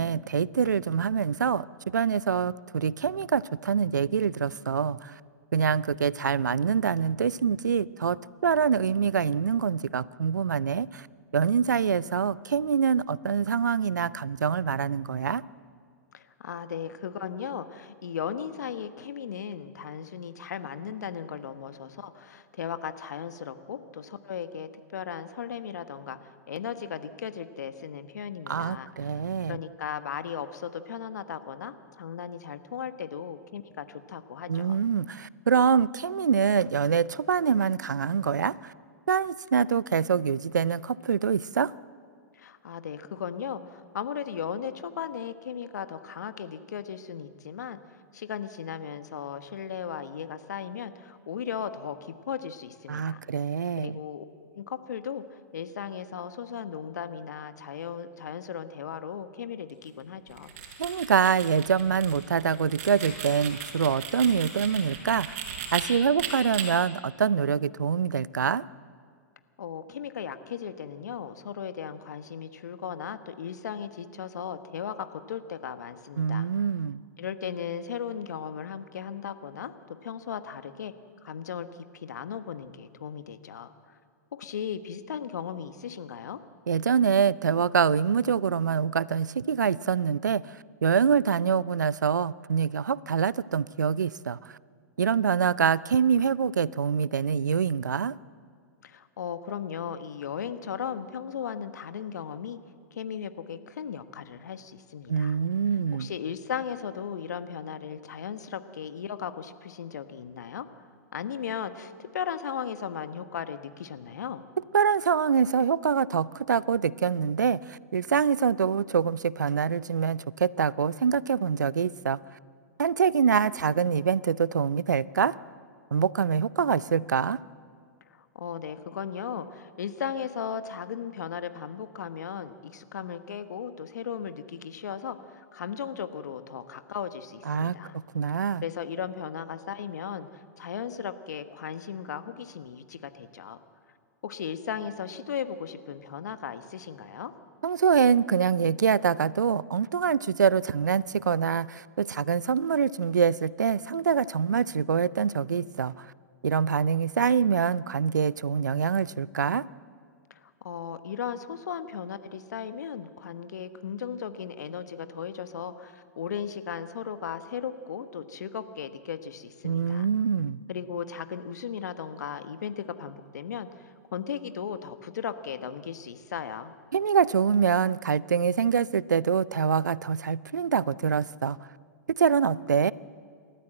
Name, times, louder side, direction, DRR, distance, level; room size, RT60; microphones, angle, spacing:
voice 1, 0.0-5.1 5.5-11.1 11.3-15.4 28.5-29.6 34.5-38.7 39.1-41.7 52.9-54.0 60.8-65.4 65.7-68.6 76.2-77.0 86.7-90.4 90.8-94.5 95.0-98.2 105.1-106.1 114.7-122.2 122.8-125.3 125.9-127.4 137.5-138.6 147.6-156.1 156.4-159.7 169.6-170.6 176.9-181.6 182.2-182.9, right 7 dB, 80° right, 21 dB, 0.5 m, -25 dB
voice 2, 16.1-28.9 29.5-34.8 42.3-47.8 48.1-53.2 53.8-54.3 54.5-60.5 69.6-76.5 77.2-80.9 81.2-81.7 81.9-83.7 84.3-86.4 98.8-102.6 102.9-105.4 105.9-110.7 111.1-114.4 128.1-138.0 138.6-140.3 140.6-143.6 144.2-147.3 160.3-170.1 170.7-176.7, left 8 dB, 70° left, 11 dB, 1.2 m, -36 dB
sound 1, 60.3-65.8 66.2-66.6, right 9 dB, 50° right, 5.6 m, -37 dB
28.5 x 13.5 x 7.7 m, 2.1 s
hypercardioid pair, 105°, 10 cm